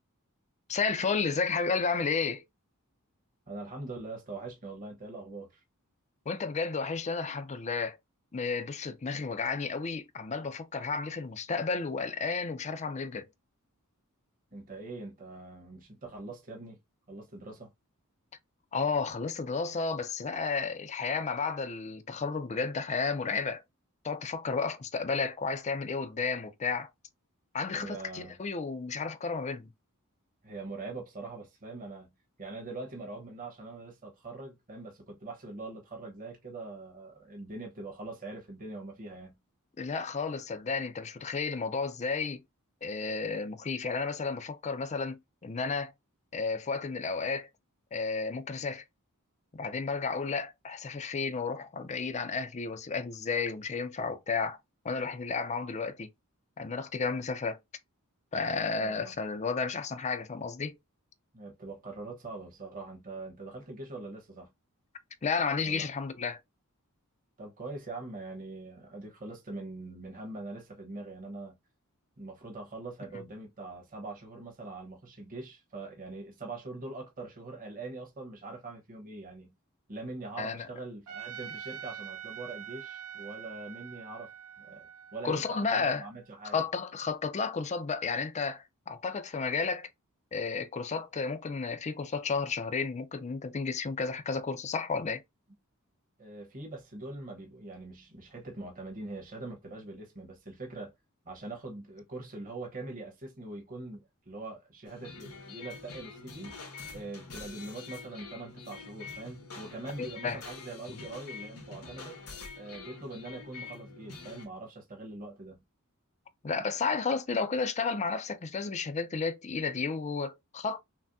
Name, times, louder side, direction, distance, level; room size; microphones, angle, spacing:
voice 1, 0.7-2.4 6.3-8.0 8.3-13.3 18.7-23.6 24.0-26.9 27.5-29.7 39.8-42.4 42.8-45.9 46.3-47.5 47.9-48.8 49.5-54.6 54.8-56.1 56.6-57.6 58.3-60.8 65.2-66.4 80.4-80.7 85.2-86.1 86.5-89.9 90.3-95.2 110.0-110.4 110.9-111.0 116.4-120.8, left 4 dB, 30° left, 0.5 m, -32 dB
voice 2, 3.5-5.6 14.5-16.8 17.1-17.7 27.8-28.4 30.4-32.1 32.4-39.4 58.8-59.1 61.3-64.5 65.6-65.9 67.4-71.5 72.2-79.5 79.9-84.3 84.6-86.6 96.2-100.9 101.2-106.6 106.9-112.2 112.6-115.6, right 2 dB, 40° right, 1.2 m, -43 dB
Trumpet, 81.1-86.2, right 8 dB, 80° right, 1.1 m, -45 dB
sound 1, 104.8-114.4, left 4 dB, 85° left, 1.4 m, -46 dB
5.8 x 2.1 x 2.6 m
head